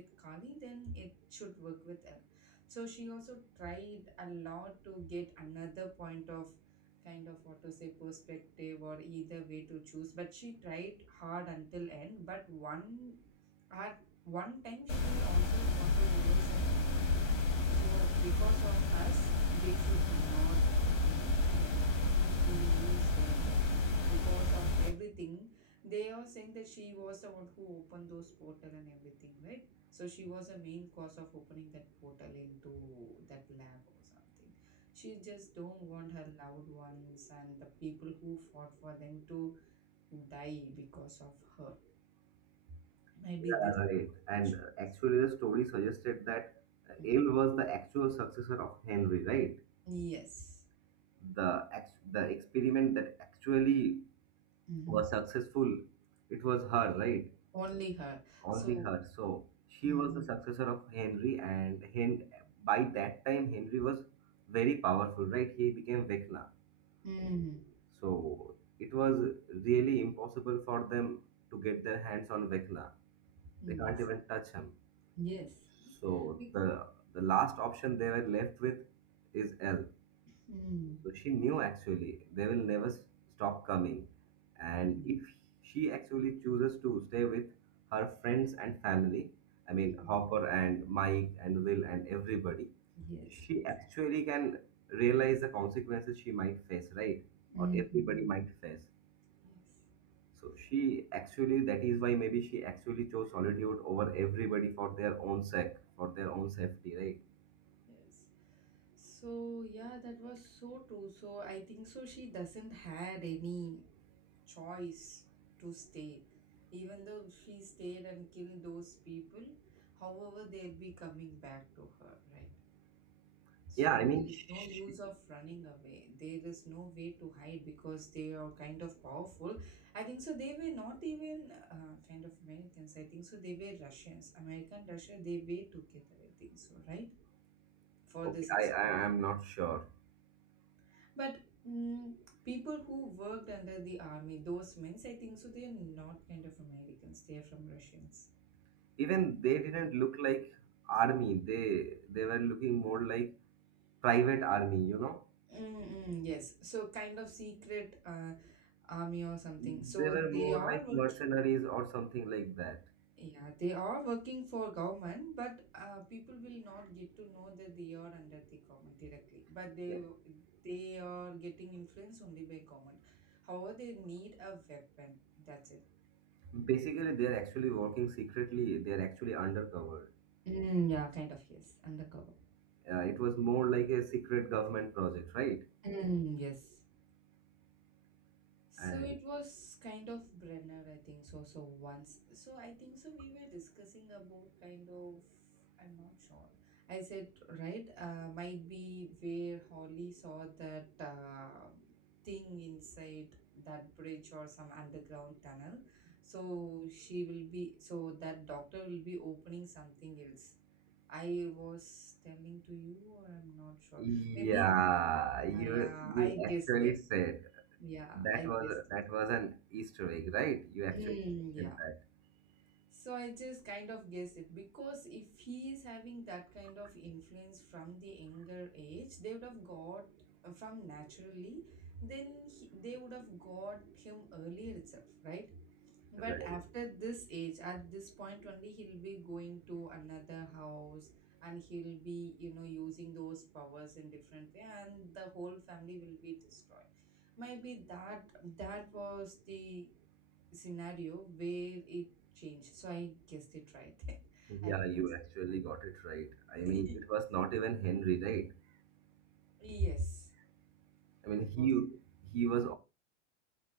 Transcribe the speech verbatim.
with Kali, then it should work with L. So she also tried a lot to get another point of kind of what to say perspective or either way to choose, but she tried hard until end. But one at one time she also wanted to do something. So because of us, they should not use her. Because of everything, they are saying that she was the one who opened those portal and everything, right? So she was the main cause of opening that portal into that lab or something. She just don't want her loved ones and the people who fought for them to die because of her. Maybe Yeah, this right. And uh, actually, the story suggested that uh, Ale was the actual successor of Henry, right? yes. The ex- the experiment that actually was Mhm. successful, it was her, right? Only her. Only So her. So she was the mm, successor of Henry, and Hen- by that time, Henry was very powerful, right? He became Vecna. mhm. So it was really impossible for them to get their hands on Vecna. They can't Yes. even touch him. Yes. So Be- the the last option they were left with is L. mm, So she knew actually they will never s- stop coming. And if she actually chooses to stay with her friends and family, I mean mm, Hopper and Mike and Will and everybody, yes, she yes. actually can realize the consequences she might face, right? Or everybody Mhm. might face. Yes. So she actually, that is why maybe she actually chose solitude over everybody for their own sake, for their own safety, right? Yes. So yeah, that was so true. So I think so she doesn't had any choice to stay. Even though she stayed and killed those people, however they'll be coming back to her, right? Yeah, I So there mean, is no use she, of running away. There is no way to hide because they are kind of powerful. I think so. They were not even uh, kind of Americans. I think so. They were Russians, American Russia. They were together. I think so, right? For okay, this I, I am experiment. not sure. But mm, people who worked under the army, those men, I think so. They are not kind of Americans. They are from Russians. Even they didn't look like army. They they were looking more like private army, you know. Mm-mm, yes. So kind of secret uh, army or something. They So were they more are like working. mercenaries or something like that. Yeah, they are working for government, but uh, people will not get to know that they are under the government directly. But they Yeah. they are getting influence only by government. However, they need a weapon. That's it. Basically, they are actually working secretly. They are actually undercover. Mm, yeah, kind of yes, undercover. Uh, it was more like a secret government project, right? Mm, yes. So And it was kind of Brenner, I think so. So once, so I think so. We were discussing about kind of. I'm not sure. I said right. Uh, might be where Holly saw that uh, thing inside that bridge or some underground tunnel. So she will be. So that doctor will be opening something else. I was telling to you, or I'm not sure. Maybe. yeah, you Yeah, you I guessed actually it. said Yeah, that I was guessed it. that was an Easter egg, right? You actually Mm, said yeah. that. So I just kind of guessed it because if he is having that kind of influence from the younger age, they would have got uh, from naturally, then he, they would have got him earlier itself, right? But Right. after this age, at this point only, he'll be going to another house and he'll be, you know, using those powers in different way, and the whole family will be destroyed. Maybe that that was the scenario where it changed. So I guessed it right. I Yeah, you guessed. actually got it right. I mean, it was not even Henry, right? Yes, I mean, it he was. he was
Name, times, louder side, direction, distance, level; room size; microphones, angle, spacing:
voice 1, 0.0-6.5 7.0-13.2 13.7-17.2 17.5-20.6 21.0-21.9 22.4-23.6 24.1-29.6 29.9-33.8 34.4-39.6 40.1-41.8 43.2-43.7 47.0-47.1 49.9-50.5 54.7-55.0 57.5-58.9 59.8-60.3 67.0-67.6 73.6-74.0 75.2-75.9 76.4-76.5 80.3-81.0 84.9-85.1 89.7-90.2 93.0-93.6 97.5-98.3 99.4-99.6 107.9-108.1 109.0-113.8 114.5-115.2 115.6-116.2 116.7-122.5 123.7-137.1 138.1-138.6 138.9-139.0 140.9-142.2 142.4-148.2 155.5-161.3 163.2-175.2 175.5-175.8 180.4-182.2 185.8-186.8 188.7-195.2 195.8-201.8 202.2-203.3 203.5-210.5 211.1-214.0 214.3-214.7 215.4-216.9 217.8-218.7 220.9-221.8 222.9-230.1 230.4-231.6 232.0-235.5 236.1-241.1 241.4-246.8 247.4-249.9 250.5-252.1 252.3-255.1 255.4-255.7 256.7-256.9 259.6-260.3 261.4-261.7, right 4 dB, 85° right, 1.2 m, -45 dB
sound 1, 14.9-24.9, left 2 dB, 75° left, 1.3 m, -30 dB
voice 2, 43.4-46.5 46.9-49.6 51.2-53.1 53.4-54.0 54.9-55.9 56.3-57.3 58.4-59.4 59.7-64.0 64.5-66.5 68.0-68.5 68.8-71.2 71.5-72.9 73.7-74.7 76.0-76.9 77.1-78.8 79.3-79.9 81.1-83.0 83.4-84.1 84.6-85.3 85.6-87.5 87.9-89.3 89.7-92.7 93.3-97.2 97.7-98.8 100.4-107.2 123.8-124.8 138.2-139.9 149.0-150.5 150.9-153.3 154.0-155.2 159.6-162.8 169.9-170.0 176.5-180.1 182.9-185.6 188.8-189.1 214.0-217.5 218.1-221.0 221.6-222.0 236.3-236.5 254.5-258.5 261.2-262.0 262.3-262.7, right 10 dB, 40° right, 0.4 m, -34 dB
3.7 x 2.3 x 2.4 m
hypercardioid pair, 105°, 37 cm